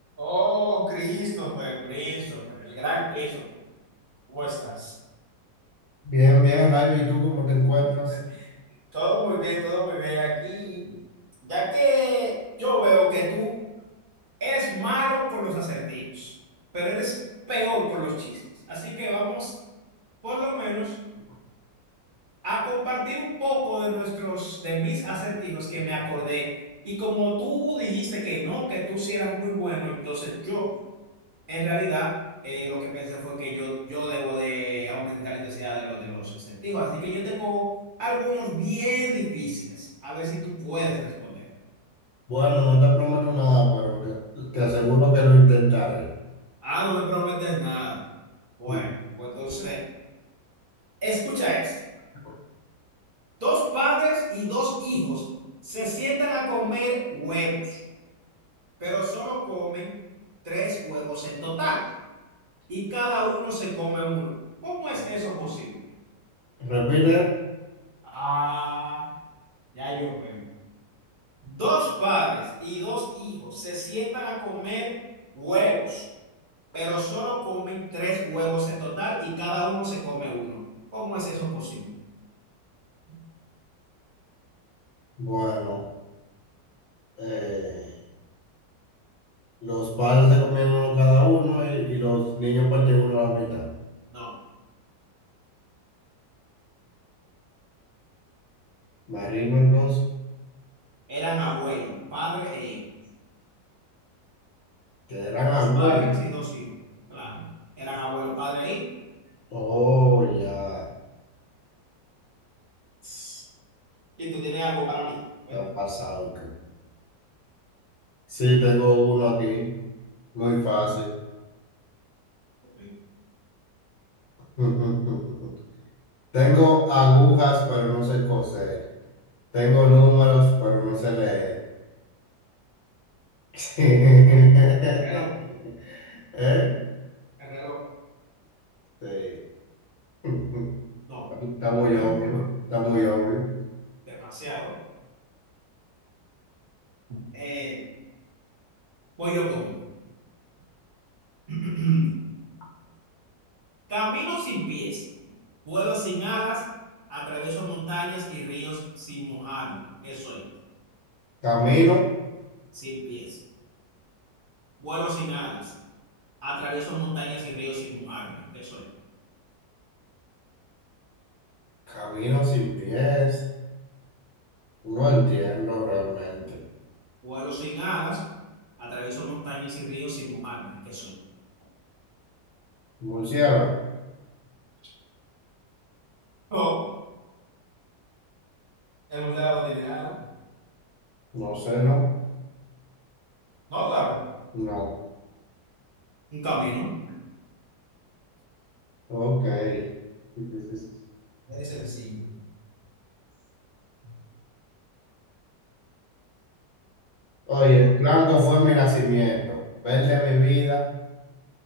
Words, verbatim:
Oh, Christopher, Christopher, el gran Christopher. ¿Cómo estás? Bien, bien, Javi, ¿y tú cómo te encuentras? Todo muy bien, todo muy bien aquí. Ya que yo veo que tú eres malo con los acertijos, pero eres peor con los chistes. Así que vamos, por lo menos, a compartir un poco de nuestros, de mis acertijos que me acordé. Y como tú dijiste que no, que tú sí eras muy bueno, entonces yo, en realidad, eh, lo que pensé fue que yo, yo debo de aumentar la intensidad de los, de los acertijos. Así que yo tengo algunos bien difíciles. A ver si tú puedes responder. Bueno, no te prometo nada, pero te, te aseguro que lo intentaré. Ah, no me prometes nada. Bueno, pues entonces, escucha esto. Dos padres y dos hijos se sientan a comer huevos, pero solo comen tres huevos en total y cada uno se come uno. ¿Cómo es eso posible? Repite. Ah, ya yo veo. Dos padres y dos hijos se sientan a comer huevos, pero solo comen tres huevos en total y cada uno se come uno. ¿Cómo es eso posible? Bueno, eh, los padres se comían uno cada uno y, y los niños partían uno a la mitad. No. Marino entonces. Eran abuelos, padres e hijos. Que eran Dos abuelos. padres y dos hijos, claro. Eran abuelos, padres e hijos. Oh, ya. ¿Y tú tienes algo para mí? ¿Qué ha pasado? ¿Qué? Sí, tengo uno aquí. Muy fácil. Tengo agujas, pero no sé coser. Tengo números, pero no sé leer. ¿Eh? El reloj. Sí. No. Está muy obvio. Está muy obvio. Demasiado. Eh, voy yo con. Camino sin pies, vuelo sin alas, atravieso montañas y ríos sin mojarme. ¿Qué soy? Camino sin pies, vuelo sin alas, atravieso montañas y ríos sin mojarme. ¿Qué soy? Camino sin pies. No entiendo realmente. Vuelo sin alas, atravieso montañas y ríos sin mojarme. ¿Qué soy? Murciélago. No. ¿El murciélago tiene algo? No sé, ¿no? No, claro. No. Un camino. Ok. Es sencillo. Oye, blanco fue mi nacimiento, verde mi vida,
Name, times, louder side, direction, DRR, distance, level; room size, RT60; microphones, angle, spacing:
voice 1, 0.2-3.6 4.3-4.9 7.8-8.5 8.9-10.9 11.4-13.6 14.4-16.3 16.7-17.1 17.5-18.4 18.7-19.5 20.2-20.9 22.4-26.5 26.8-30.7 31.5-32.1 32.4-37.7 38.0-41.5 44.8-44.9 46.6-48.0 48.6-49.8 51.0-51.7 53.4-55.2 55.6-57.8 58.8-59.9 60.4-61.8 62.7-64.3 64.6-65.8 68.1-69.1 69.7-70.4 71.4-74.9 75.3-76.0 76.7-80.6 80.9-81.9 94.1-94.3 101.1-102.9 105.5-106.7 107.1-107.4 107.8-108.8 114.2-115.2 115.5-115.6 122.8-122.9 135.0-135.3 137.4-137.8 141.1-141.4 141.9-142.4 144.1-144.7 147.3-147.8 149.2-149.7 151.5-152.1 153.9-155.0 155.6-156.6 157.1-160.4 162.7-163.4 164.8-165.7 166.4-168.8 177.2-178.2 178.8-181.1 186.5-186.8 189.1-190.1 193.7-194.2 196.3-196.9 201.5-202.2, right 1 dB, 40° right, -7 dB, 0.8 m, -28 dB
voice 2, 6.0-8.1 42.3-46.1 48.7-48.8 52.2-52.3 66.6-67.3 85.2-85.8 87.2-87.9 89.6-93.7 99.1-100.0 105.1-106.1 109.5-110.9 113.0-113.4 115.5-116.5 118.3-119.8 120.3-121.1 124.6-125.5 126.3-128.8 129.5-131.6 133.5-135.3 135.8-136.7 139.0-139.4 140.2-140.7 141.4-142.4 142.7-143.5 161.4-162.0 171.9-173.4 174.8-176.6 183.0-183.7 191.3-192.1 194.5-194.9 199.1-199.8 200.4-200.8 207.5-210.9, equal, 70° left, -6 dB, 0.6 m, -20 dB
2.9 x 2.3 x 2.6 m, 1.1 s
omnidirectional pair, 1.9 m